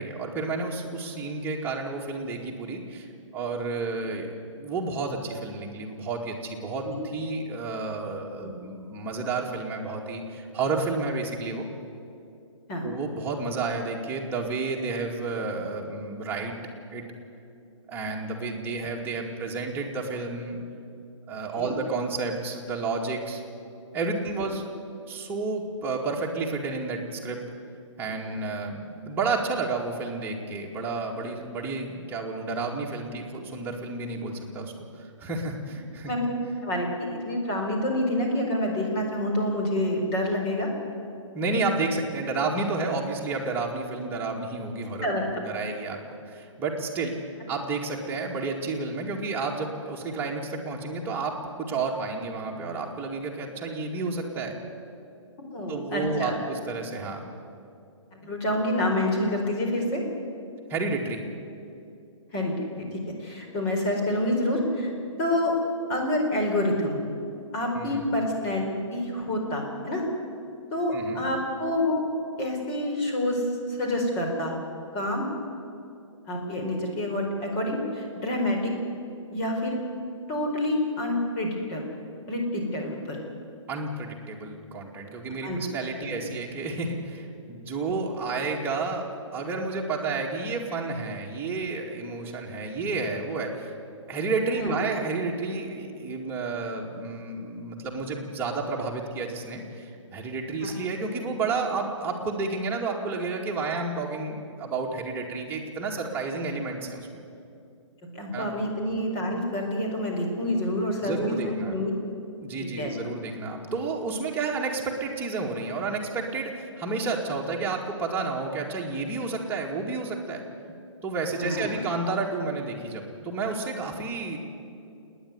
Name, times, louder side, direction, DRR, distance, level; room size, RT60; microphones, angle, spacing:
voice 1, 0.0-6.9 7.1-11.6 12.8-17.0 17.9-20.6 21.3-23.4 23.9-24.6 25.1-27.4 28.0-36.1 41.3-47.2 47.5-54.5 55.7-57.3 60.7-61.2 67.7-68.0 70.9-71.2 83.7-93.7 94.1-107.2 108.3-108.5 111.0-111.7 112.4-120.4 121.0-124.4, right 3 dB, 10° right, -2 dB, 2.3 m, -31 dB
voice 2, 36.1-40.7 45.0-45.3 55.4-56.4 58.1-60.0 62.3-64.9 65.2-65.5 65.9-67.0 67.5-70.0 70.7-72.1 72.4-73.4 73.7-74.6 74.9-75.2 76.3-78.7 79.3-79.8 80.3-81.9 82.3-83.2 85.4-85.6 86.0-86.2 94.6-94.7 100.6-100.7 108.1-111.9 112.8-112.9 121.3-121.8, left 1 dB, 30° left, 1 dB, 4.8 m, -27 dB
29.0 x 10.0 x 9.7 m, 2.6 s
hypercardioid pair, 145°, 16 cm